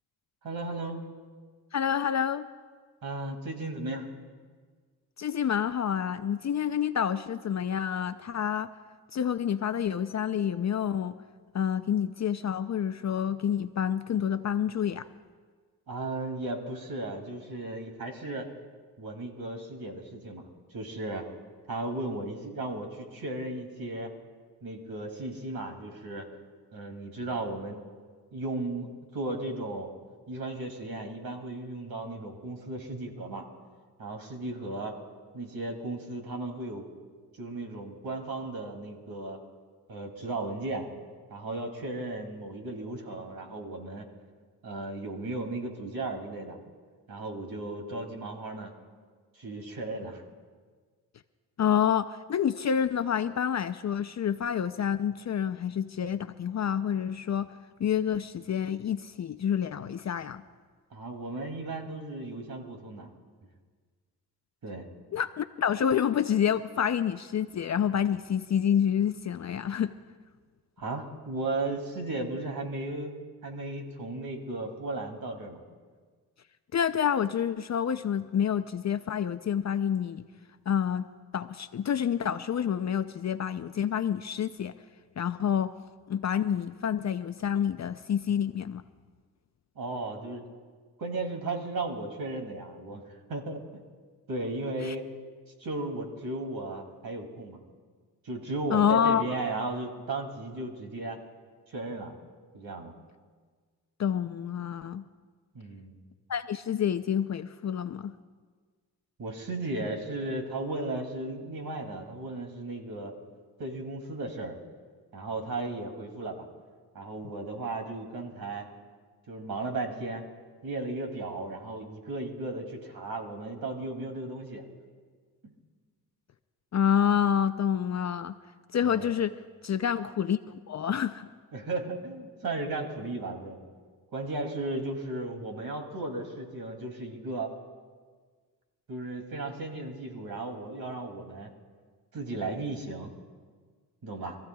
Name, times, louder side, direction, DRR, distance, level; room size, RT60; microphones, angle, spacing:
voice 1, 0.4-1.0 3.0-4.1 15.9-18.5 19.0-20.4 20.7-21.3 21.7-24.1 24.6-26.3 26.7-27.8 28.3-29.9 30.3-33.4 34.0-34.9 35.3-36.9 37.4-39.4 39.9-40.9 41.3-44.1 44.6-46.6 47.1-48.7 49.4-50.2 60.9-63.1 64.6-64.9 70.8-73.1 73.4-75.6 89.8-90.4 91.0-93.0 93.3-93.7 94.3-95.1 95.6-97.6 98.2-101.2 101.7-102.1 102.5-102.9 105.5-106.0 109.2-113.1 113.6-114.6 115.1-116.4 116.9-118.7 119.3-120.3 120.6-124.6 128.8-129.1 131.5-133.6 134.1-137.5 138.9-141.5 142.1-143.1 144.0-144.4, right 2 dB, 60° right, 3 dB, 2.7 m, -35 dB
voice 2, 1.7-2.5 5.2-8.7 9.1-11.2 11.5-15.0 51.6-57.5 57.8-60.4 65.1-69.9 76.7-80.2 80.7-81.1 81.3-84.7 85.2-85.7 86.1-88.8 94.8-94.9 98.7-99.2 104.0-105.0 106.3-108.1 126.7-128.4 128.7-129.3 129.6-130.4 130.7-131.3, left 8 dB, 45° left, 11 dB, 0.6 m, -28 dB
27.5 x 14.5 x 2.3 m, 1.5 s
cardioid pair, 60°, 39 cm